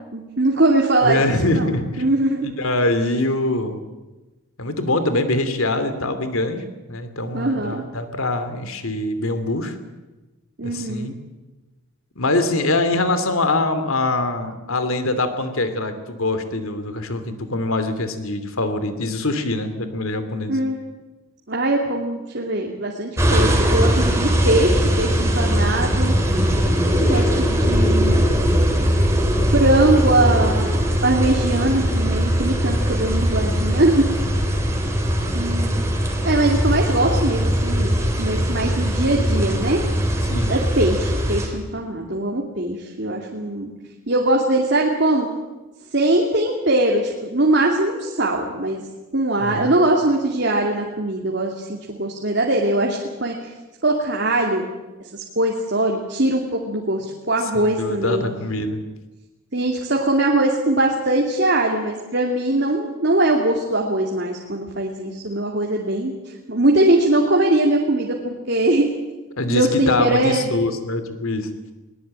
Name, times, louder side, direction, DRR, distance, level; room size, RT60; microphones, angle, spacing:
voice 1, 0.1-2.5 7.3-7.8 10.6-11.1 20.5-20.8 21.5-26.1 27.0-28.1 29.5-34.2 35.3-35.9 36.2-37.9 38.2-39.8 40.5-43.7 44.1-45.3 45.9-48.8 49.1-53.3 53.8-54.6 55.1-58.3 59.5-66.1 66.5-68.9 69.5-70.5, right 1 dB, 55° right, -1 dB, 2.6 m, -21 dB
voice 2, 1.0-2.0 2.4-3.8 4.6-9.8 10.6-11.1 12.2-20.5 26.9-27.3 40.3-40.5 49.4-49.7 57.5-58.8 69.4-71.5, left 2 dB, 80° left, 10 dB, 2.7 m, -23 dB
sound 1, 23.2-41.5, equal, 15° right, 3.4 m, -20 dB
21.5 x 19.5 x 8.9 m, 1.1 s
head